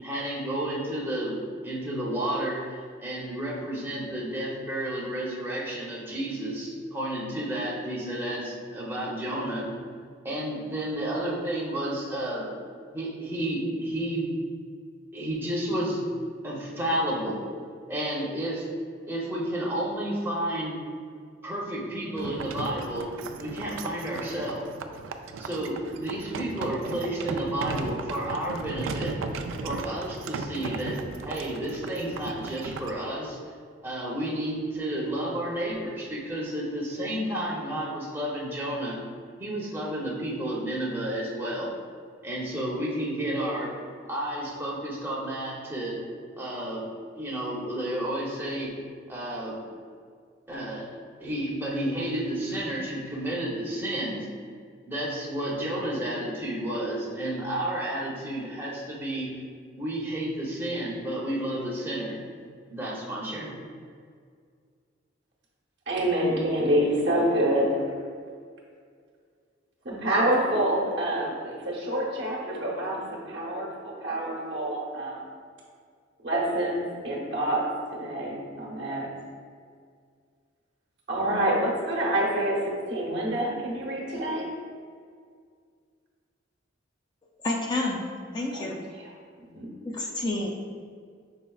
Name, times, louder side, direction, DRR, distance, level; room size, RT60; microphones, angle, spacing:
voice 1, 0.0-1.4 1.6-9.7 10.2-12.5 12.9-14.3 15.1-16.0 16.4-17.4 17.9-18.7 19.0-20.8 21.4-23.1 23.4-24.6 25.4-29.1 29.6-31.0 31.2-33.4 33.8-39.0 39.4-41.7 42.2-43.7 44.1-46.0 46.4-46.8 47.1-48.7 49.1-49.6 50.5-54.3 54.9-59.3 59.8-62.1 62.7-63.6, right 1 dB, 10° right, -5 dB, 0.7 m, -31 dB
sound 1, 22.2-32.9, right 4 dB, 80° right, 0.3 m, -36 dB
voice 2, 65.9-67.8 69.8-75.2 76.2-79.1 81.1-84.5 88.5-88.7 89.0-89.1 89.5-89.8, right 1 dB, 60° right, -3 dB, 0.9 m, -27 dB
voice 3, 87.4-88.0 88.3-88.8 89.9-90.5, left 2 dB, 20° left, -1 dB, 0.4 m, -29 dB
5.5 x 4.0 x 2.3 m, 2.1 s
head